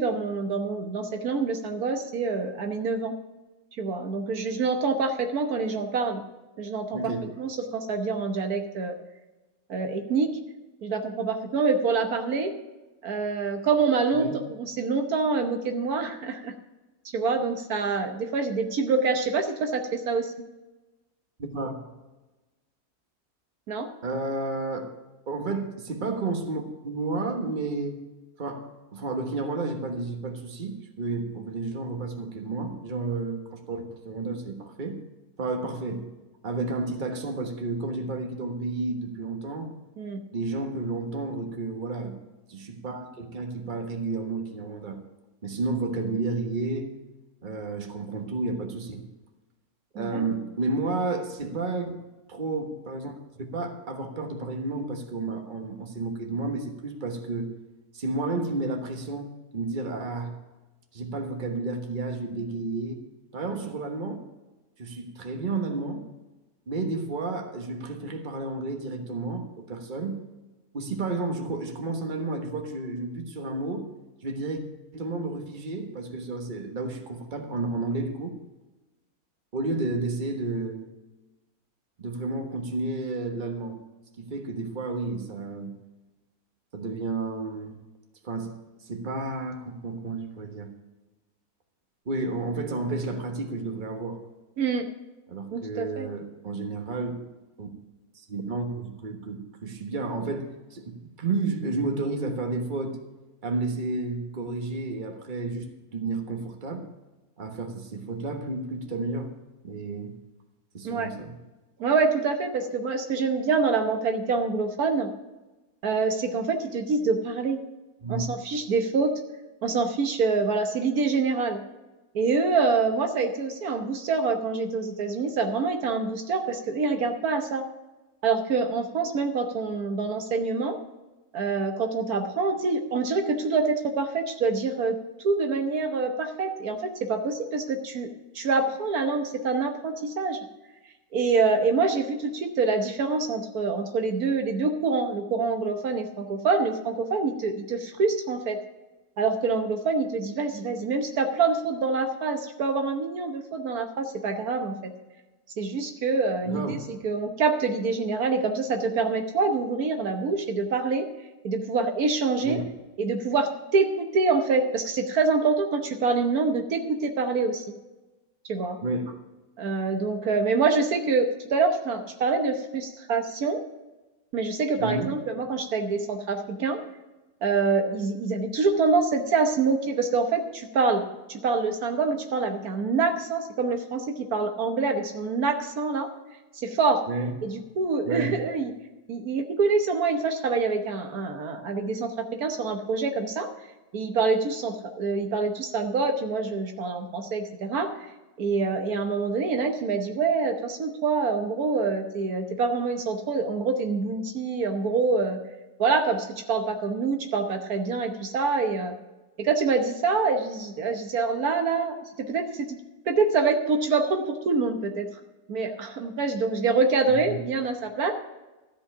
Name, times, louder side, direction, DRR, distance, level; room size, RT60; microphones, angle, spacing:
voice 1, 0.0-3.2 3.8-6.2 6.6-7.1 7.4-9.0 9.7-10.3 10.8-12.5 13.0-14.3 14.6-16.5 17.1-20.3 23.7-23.9 40.0-40.2 49.9-50.2 94.6-94.9 95.5-96.1 110.8-111.1 111.8-115.1 115.8-117.6 118.1-119.1 119.6-121.6 122.1-127.6 128.2-130.8 131.3-135.0 135.2-138.1 138.3-140.4 141.1-148.6 149.2-154.9 155.6-161.1 161.4-162.6 163.0-167.7 168.5-168.8 169.6-173.6 174.3-176.8 177.4-186.1 186.6-187.0 187.4-188.7 189.1-193.5 193.9-197.9 198.4-205.4 205.8-208.9 209.4-212.8 213.1-215.1 215.5-218.1, right 4 dB, 80° right, 6 dB, 1.5 m, -26 dB
voice 2, 21.4-21.9 24.0-24.9 25.3-28.0 28.4-35.0 35.4-36.1 36.4-39.7 40.3-42.2 42.5-45.0 45.4-46.9 47.4-49.1 49.9-52.0 52.3-57.5 57.9-60.4 60.9-63.0 63.3-64.2 64.8-66.0 66.7-70.2 70.7-73.9 74.2-74.6 74.9-78.4 79.5-80.9 82.0-83.8 84.2-85.8 86.7-87.8 88.2-90.7 92.0-94.2 95.3-97.2 97.6-97.7 98.1-103.0 103.4-106.8 107.4-109.3 109.6-110.1 110.7-111.4 118.0-118.2 156.4-156.8 162.4-162.6 168.8-169.1 174.8-175.1 187.1-187.4 188.0-188.4 217.3-217.4, right 3 dB, 35° right, 5 dB, 1.4 m, -31 dB
13.0 x 5.7 x 8.7 m, 1.1 s
omnidirectional pair, 1.6 m